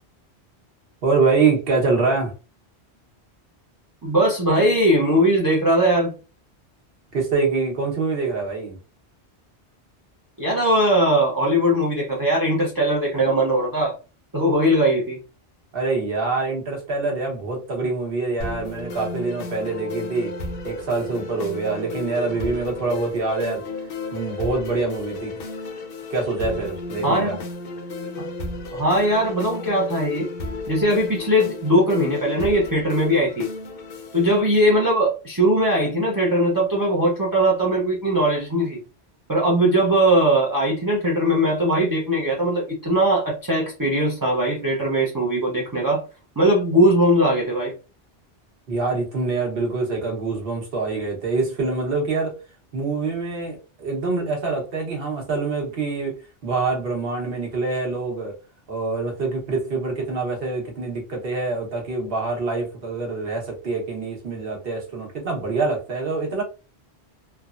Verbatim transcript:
और भाई क्या चल रहा है? बस भाई मूवीज देख रहा था यार। किस तरीके की कौन सी मूवी देख रहा है भाई? यार हॉलीवुड मूवी देख रहा था यार, इंटरस्टेलर देखने का मन हो रहा था तो वो वही लगाई थी। अरे यार, इंटरस्टेलर यार बहुत तगड़ी मूवी है यार। मैंने काफी दिनों पहले देखी थी। एक साल से ऊपर हो गया, लेकिन यार अभी भी मेरे को थोड़ा बहुत याद है यार। हम्म, बहुत बढ़िया मूवी थी। क्या सोचा है फिर देखने का? हाँ। हाँ यार बताओ क्या था ये। जैसे अभी पिछले दो के महीने पहले ना ये थिएटर में भी आई थी। तो जब ये मतलब शुरू में आई थी ना थिएटर में, तब तो मैं बहुत छोटा था, तब मेरे को इतनी नॉलेज नहीं थी। पर अब जब अ, आई थी ना थिएटर में, मैं तो भाई देखने गया था। मतलब इतना अच्छा एक्सपीरियंस था भाई थिएटर में इस मूवी को देखने का। मतलब गूज बम्स आ गए थे भाई। यार ये तुमने यार बिल्कुल सही कहा, गूज बम्स तो आ ही गए थे इस फिल्म। मतलब कि यार मूवी में एकदम ऐसा लगता है कि हम असल में कि बाहर ब्रह्मांड में निकले हैं लोग। और मतलब कि पृथ्वी पर कितना वैसे कितनी दिक्कतें हैं, और ताकि बाहर लाइफ अगर रह सकती है कि नहीं, इसमें जाते हैं एस्ट्रोनॉट। कितना बढ़िया लगता है तो इतना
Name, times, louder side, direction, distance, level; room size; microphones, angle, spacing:
voice 1, 1.0-2.3 7.1-8.8 15.7-20.3 20.6-23.6 24.1-25.4 26.1-27.4 48.7-52.3 52.7-56.1 56.4-58.3 58.7-66.4, right 3 dB, 60° right, 1.2 m, -25 dB
voice 2, 4.0-6.1 10.4-13.9 14.3-15.2 27.0-27.3 28.2-28.3 28.7-30.3 30.7-33.5 34.1-38.8 39.3-46.0 46.4-47.7, right 1 dB, 25° right, 0.5 m, -20 dB
sound 1, 18.4-34.4, left 3 dB, 60° left, 0.8 m, -33 dB
3.2 x 2.1 x 2.4 m
omnidirectional pair, 1.1 m